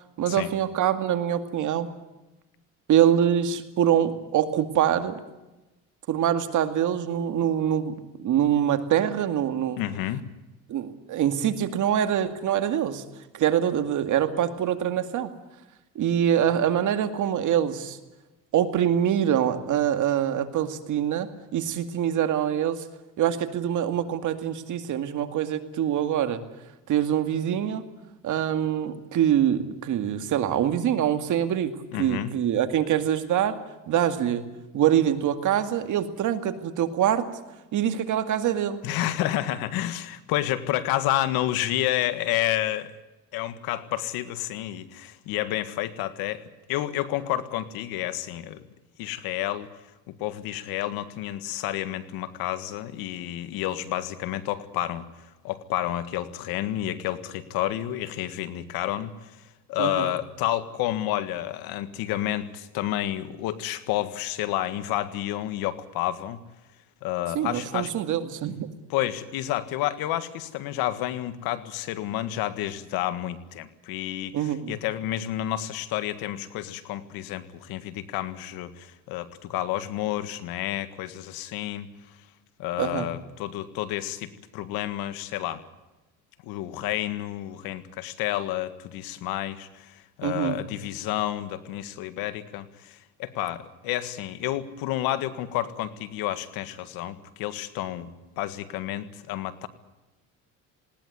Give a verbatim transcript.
Mas ao fim e ao cabo, na minha opinião, eles foram ocupar, formar o Estado deles no, no, no, numa terra, no, no, uhum. em sítio que não era, que não era deles, que era, de, era ocupado por outra nação. E a, a maneira como eles oprimiram a, a, a Palestina e se vitimizaram a eles, eu acho que é tudo uma, uma completa injustiça. É a mesma coisa que tu agora teres um vizinho um, que, que, sei lá, um vizinho ou um sem-abrigo que, uhum. que a quem queres ajudar, dás-lhe guarida em tua casa, ele tranca-te no teu quarto e diz que aquela casa é dele. Pois, por acaso a analogia é, é um bocado parecida, assim, e, e é bem feita até. Eu, eu concordo contigo, é assim, Israel, o povo de Israel não tinha necessariamente uma casa e, e eles basicamente ocuparam, ocuparam aquele terreno e aquele território e reivindicaram-no. Uh, tal como, olha, antigamente também outros povos, sei lá, invadiam e ocupavam. Uh, sim, acho, acho um deles. Sim. Pois, exato. Eu, eu acho que isso também já vem um bocado do ser humano já desde há muito tempo. E, uhum. e até mesmo na nossa história temos coisas como, por exemplo, reivindicamos uh, Portugal aos mouros, né? Coisas assim. Uh, uhum. todo, todo esse tipo de problemas, sei lá. O reino, o reino de Castela, tudo isso mais. Uh, uhum. A divisão da Península Ibérica. Epá, é assim, eu por um lado eu concordo contigo e eu acho que tens razão, porque eles estão basicamente a matar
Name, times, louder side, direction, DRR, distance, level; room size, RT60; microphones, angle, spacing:
voice 1, 0.2-1.9 2.9-5.2 6.1-7.9 8.2-9.8 10.7-13.0 13.3-15.3 16.0-18.0 18.5-22.8 23.2-26.4 26.9-27.8 28.2-31.7 32.0-33.6 33.9-34.4 34.7-37.2 37.7-38.8 59.8-60.1 67.3-68.7 74.3-74.7 82.8-83.1 90.2-90.6, right 10 dB, 60° right, 8 dB, 2.2 m, -24 dB
voice 2, 9.8-10.3 31.9-32.3 38.8-42.9 43.3-46.4 46.7-48.6 49.0-49.7 50.1-55.1 55.4-66.4 67.0-67.9 68.9-81.9 82.6-85.6 86.4-98.1 98.4-99.7, left 13 dB, 80° left, 11 dB, 1.8 m, -30 dB
20.0 x 18.5 x 9.6 m, 1.1 s
cardioid pair, 110°, 35 cm